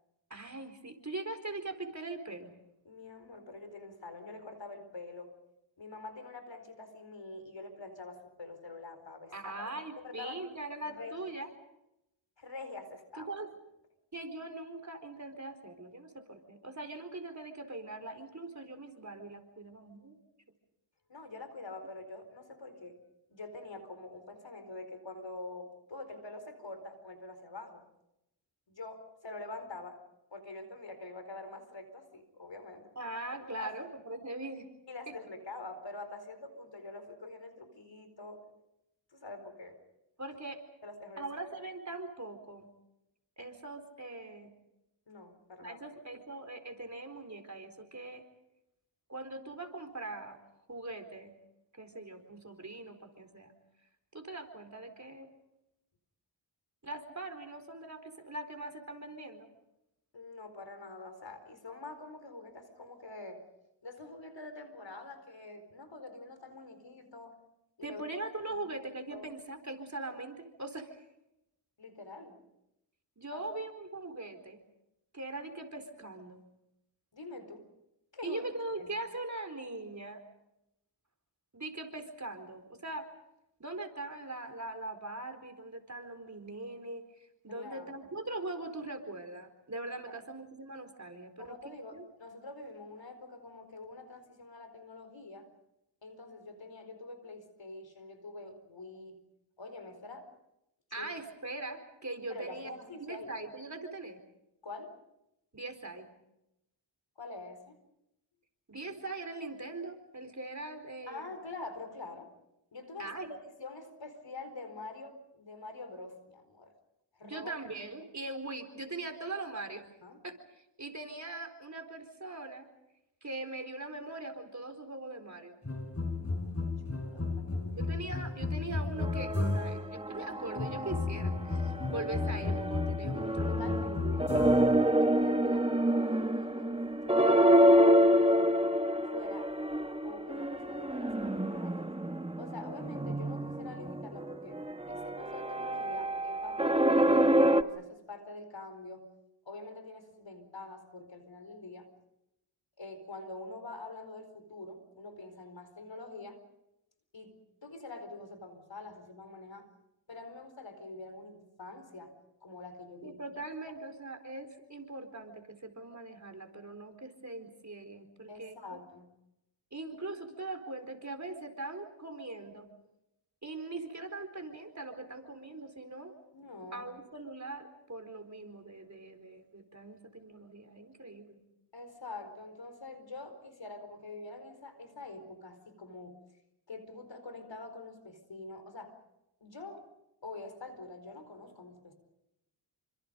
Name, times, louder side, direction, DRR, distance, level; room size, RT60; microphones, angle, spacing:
voice 1, 0.3-2.5 9.3-11.5 13.2-13.5 14.1-20.2 33.0-34.7 40.2-40.6 41.2-42.7 43.4-44.5 45.6-48.2 49.1-50.4 50.7-51.4 51.8-53.5 54.1-55.3 56.8-59.5 67.8-71.0 73.2-74.6 75.1-76.4 78.2-80.2 81.5-83.1 83.6-92.0 100.9-104.2 105.5-106.1 108.7-111.3 113.0-113.3 117.2-119.8 120.2-122.7 123.2-125.5 127.8-134.2 163.0-168.8 169.7-172.7 173.4-176.1 176.7-181.4, right 2 dB, 35° right, 6 dB, 4.3 m, -41 dB
voice 2, 2.8-5.3 5.8-10.4 10.8-11.1 12.4-13.4 21.1-23.0 23.3-27.8 28.7-30.0 30.3-32.9 33.6-33.9 34.9-38.4 39.1-39.8 40.8-41.3 45.1-45.8 60.1-63.4 63.8-67.4 67.8-68.0 68.5-68.6 69.1-69.3 71.8-72.4 73.3-73.4 77.1-77.6 78.1-78.5 78.8-78.9 87.5-87.9 90.0-90.2 91.4-95.5 96.0-99.2 99.6-100.3 101.0-101.1 102.3-103.3 104.6-104.9 107.2-107.8 111.1-112.3 112.7-116.7 117.1-117.5 120.0-120.2 126.5-127.9 133.5-134.3 135.0-138.6 139.1-139.5 140.0-141.9 142.4-144.6 144.9-146.6 147.0-149.0 149.5-151.9 152.8-156.4 157.1-157.3 157.6-159.7 160.1-162.1 162.4-163.2 168.3-169.1 176.3-176.9 181.7-186.1 186.7-188.9 189.4-189.8 190.2-191.9, left 3 dB, 65° left, 9 dB, 4.5 m, -46 dB
sound 1, 125.6-129.9 130.6-134.8, left 3 dB, 30° left, 4.3 m, -34 dB
sound 2, 129.0-131.2 131.5-147.6, equal, 10° right, 1.2 m, -28 dB
28.5 x 26.0 x 5.3 m, 0.86 s
wide cardioid pair, 60°, 47 cm